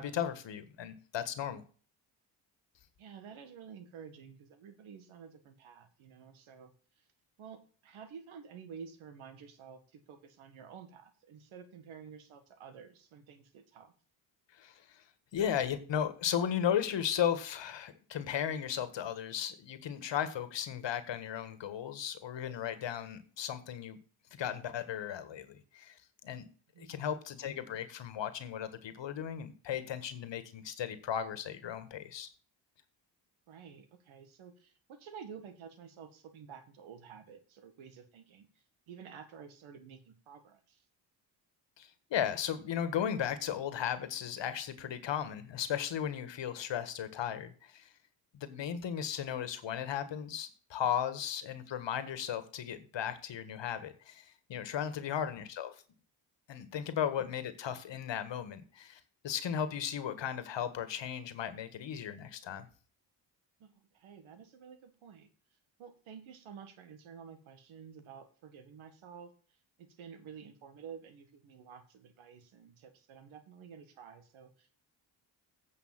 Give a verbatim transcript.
be tougher for you, and that's normal. Yeah, that is really encouraging because everybody's on a different path, you know? So, well, have you found any ways to remind yourself to focus on your own path instead of comparing yourself to others when things get tough? Yeah, you know, so when you notice yourself comparing yourself to others, you can try focusing back on your own goals or even write down something you've gotten better at lately. And it can help to take a break from watching what other people are doing and pay attention to making steady progress at your own pace. Right. Okay. So, what should I do if I catch myself slipping back into old habits or ways of thinking, even after I've started making progress? Yeah, so, you know, going back to old habits is actually pretty common, especially when you feel stressed or tired. The main thing is to notice when it happens, pause, and remind yourself to get back to your new habit. You know, try not to be hard on yourself and think about what made it tough in that moment. This can help you see what kind of help or change might make it easier next time. Okay, that is a really good point. Well, thank you so much for answering all my questions about forgiving myself. It's been really informative, and you've given me lots of advice and tips that I'm definitely going to try. So,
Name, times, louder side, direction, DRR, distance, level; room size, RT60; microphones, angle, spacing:
voice 1, 0.0-1.6 14.6-15.0 15.3-24.0 24.3-25.9 26.2-26.5 26.8-32.3 41.8-47.9 48.3-54.2 54.5-55.7 56.5-62.7, left 9 dB, 65° left, 11 dB, 1.6 m, -36 dB
voice 2, 3.0-7.1 7.4-13.9 26.7-27.1 33.5-38.5 38.9-40.8 54.9-55.2 56.7-57.1 63.6-65.3 65.8-74.8, right 7 dB, 80° right, 9 dB, 2.0 m, -51 dB
8.8 x 5.3 x 7.4 m, 0.39 s
supercardioid pair, 65°, 47 cm